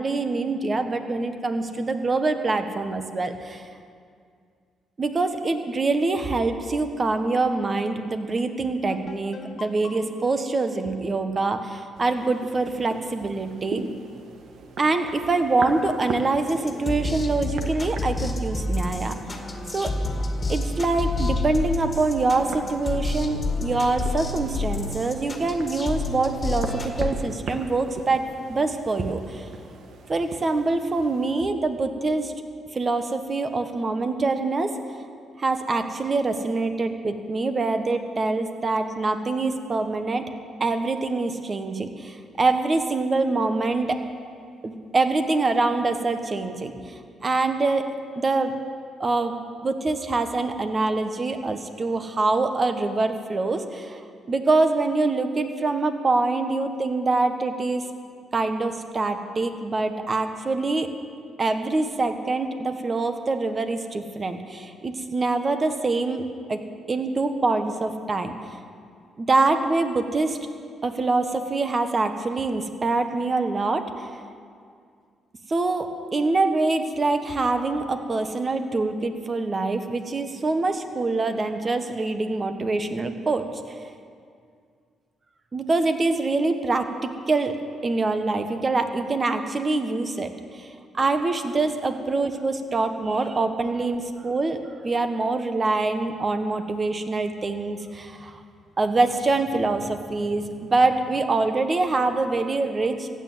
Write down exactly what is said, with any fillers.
in India, but when it comes to the global platform as well, because it really helps you calm your mind. The breathing technique, the various postures in yoga are good for flexibility. And if I want to analyze a situation logically, I could use Nyaya. So it's like depending upon your situation, your circumstances, you can use what philosophical system works best for you. For example, for me, the Buddhist philosophy of momentariness has actually resonated with me, where they tells that nothing is permanent, everything is changing. Every single moment, everything around us are changing. And uh, the uh, Buddhist has an analogy as to how a river flows, because when you look it from a point, you think that it is kind of static, but actually every second the flow of the river is different. It's never the same uh, in two points of time. That way Buddhist uh, philosophy has actually inspired me a lot. So in a way, it's like having a personal toolkit for life, which is so much cooler than just reading motivational quotes, because it is really practical in your life. You can, you can actually use it. I wish this approach was taught more openly in school. We are more reliant on motivational things, uh, Western philosophies, but we already have a very rich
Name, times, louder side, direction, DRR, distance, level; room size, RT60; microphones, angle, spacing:
voice 1, 0.0-3.6 5.0-13.8 14.8-19.2 19.7-19.9 20.5-29.5 30.1-32.3 32.7-34.7 35.4-40.3 40.6-44.1 44.6-48.6 49.0-49.4 49.6-54.0 54.3-57.9 58.3-60.9 61.4-66.6 66.9-68.3 69.2-70.4 70.8-74.1 75.5-83.6 85.5-86.9 87.3-98.4 98.8-103.1, right 3 dB, 35° right, 7 dB, 1.3 m, -25 dB
sound 1, 8.9-12.5, left 5 dB, 55° left, 1.2 m, -45 dB
sound 2, 12.0-31.3, right 3 dB, 70° right, 1.4 m, -40 dB
sound 3, 16.5-27.1, left 2 dB, 25° left, 2.3 m, -29 dB
15.5 x 9.5 x 8.1 m, 2.2 s
cardioid pair, 90°, 0 cm